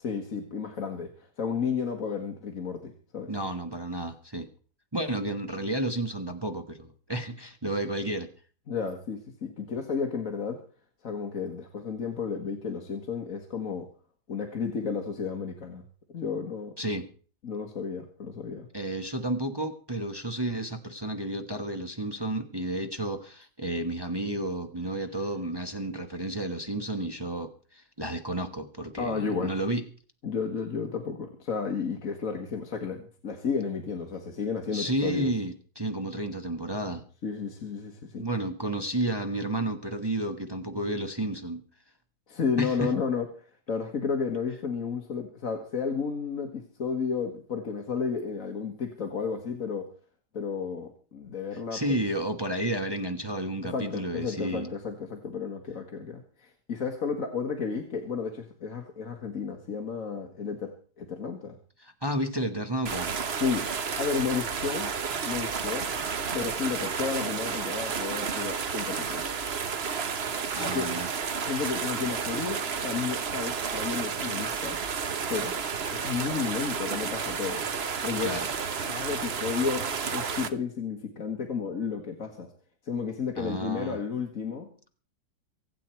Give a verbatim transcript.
Sí, sí, y más grande. O sea, un niño no puede ver Ricky Morty, ¿sabes? No, no, para nada, sí. Bueno, que en realidad los Simpson tampoco, pero lo ve cualquiera. Ya, sí, sí, sí. Que quiero sabía que en verdad, o sea, como que después de un tiempo le vi que Los Simpson es como una crítica a la sociedad americana. Yo no, Sí, no lo sabía, no lo sabía. eh, yo tampoco, pero yo soy de esas personas que vio tarde Los Simpson y de hecho eh, mis amigos, mi novia, todos me hacen referencia de Los Simpson y yo las desconozco Ah, yo porque no igual. lo vi. Yo, yo, yo tampoco. O sea, y, y que es larguísimo. O sea, que la, la siguen emitiendo. O sea, se siguen haciendo episodios. Sí, tienen como treinta temporadas. Sí, sí, sí, sí, sí, sí. Bueno, conocí a mi hermano perdido que tampoco ve Los Simpson. Sí, no, no, no, no. La verdad es que creo que no he visto ni un solo, o sea, sé algún episodio porque me sale en algún TikTok o algo así, pero, pero de verla, Sí, pues, o por ahí de haber enganchado algún exacto, capítulo y exacto, exacto, decir, exacto, exacto, pero no, que va, que va, que va. ¿Y sabes cuál otra, otra que vi? Que, bueno, de hecho es, es ar- es argentina, se llama El Eter- Eternauta. ah, ¿viste el Eternauta? Sí, a ver, me gustó, me gustó, pero siento que toda la primera temporada fue fue un capítulo. Ah, Sí, mira. siento que como que la serie, a mí, ¿sabes? A mí me, me gusta, pero es muy lento como pasa todo. Porque Claro. cada episodio es súper insignificante como lo que pasa. Es como que siento que del primero al Ah, último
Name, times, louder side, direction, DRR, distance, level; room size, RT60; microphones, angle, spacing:
voice 1, 0.0-3.3 8.7-10.6 11.0-13.9 14.3-15.8 16.1-16.7 17.4-18.7 29.0-29.5 30.2-35.3 37.2-38.3 42.3-49.9 50.3-52.0 53.6-61.6 63.4-63.7 64.0-64.9 65.3-65.9 66.3-69.3 70.6-70.9 71.4-74.8 75.3-75.6 75.9-77.7 78.0-78.3 78.9-82.5 82.8-84.7, left 5 dB, 50° left, 4 dB, 2.0 m, -32 dB
voice 2, 3.3-4.5 4.9-8.3 16.8-17.1 18.7-29.8 34.7-37.0 38.2-41.6 42.6-42.9 51.7-54.7 61.8-63.1 70.5-71.1 78.2-78.5 83.4-84.0, right 1 dB, 15° right, 5 dB, 1.2 m, -31 dB
sound 1, 62.9-80.5, right 6 dB, 40° right, 1.1 m, -31 dB
24.5 x 8.7 x 4.5 m, 0.40 s
omnidirectional pair, 1.9 m